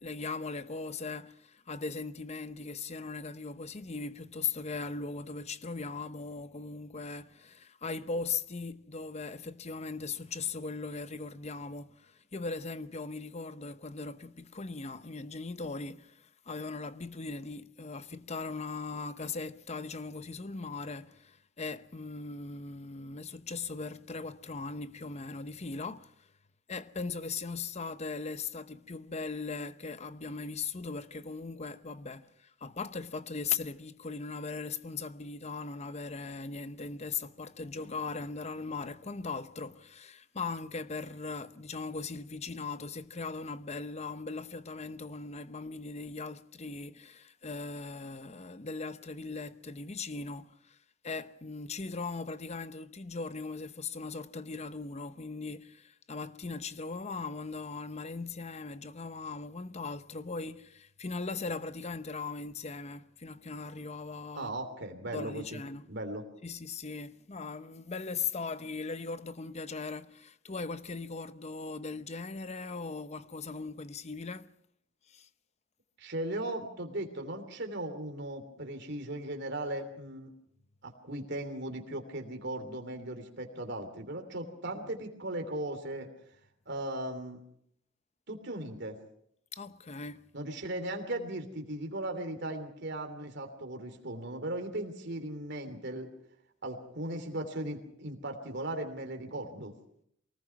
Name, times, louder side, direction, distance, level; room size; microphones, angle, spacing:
voice 1, 0.0-26.1 26.7-50.8 51.0-64.5 65.1-65.9 66.4-74.5 75.1-75.3 89.5-90.2, left 4 dB, 35° left, 0.8 m, -39 dB
voice 2, 64.3-65.6 65.9-66.2 76.0-80.3 80.8-86.1 86.7-87.4 88.3-89.0 90.3-96.1 96.6-99.7, right 1 dB, 60° right, 3.0 m, -37 dB
24.0 x 19.0 x 5.9 m
head